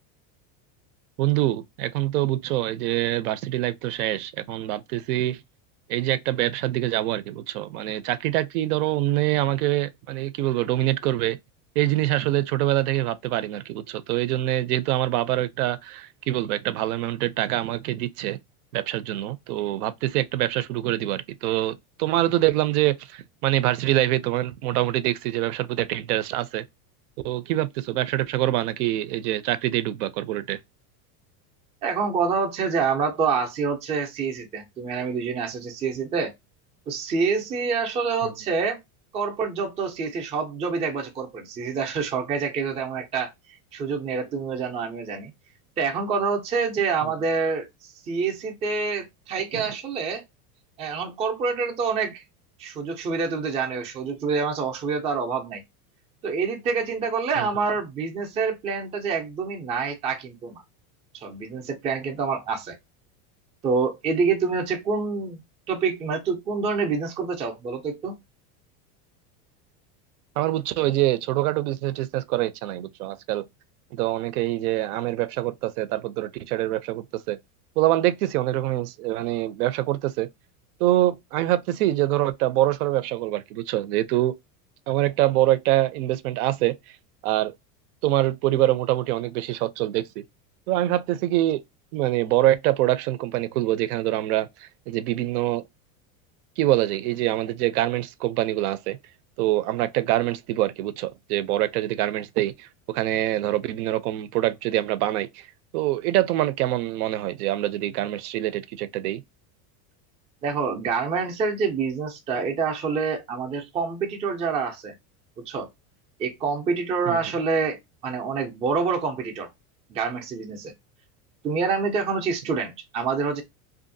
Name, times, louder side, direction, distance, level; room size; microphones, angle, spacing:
voice 1, 1.2-5.4 5.9-11.4 11.8-18.4 18.7-26.6 27.2-30.6 47.0-47.1 49.5-49.6 57.4-57.5 70.4-73.4 73.9-77.4 77.8-80.3 80.8-84.3 84.9-86.8 87.2-87.5 88.0-90.2 90.7-91.6 91.9-95.6 96.6-99.0 99.4-105.5 105.7-109.2 117.1-117.2, right 15 dB, 80° right, 0.5 m, -25 dB
voice 2, 31.8-36.3 36.9-38.8 39.1-43.3 43.7-45.3 45.8-50.2 50.8-52.2 52.6-55.6 56.2-60.6 61.1-62.8 63.6-65.4 65.7-68.2 110.4-114.9 115.4-115.7 116.2-119.5 119.9-120.7 121.4-123.4, right 5 dB, 15° right, 0.3 m, -27 dB
2.6 x 2.5 x 2.5 m
supercardioid pair, 140°, 44 cm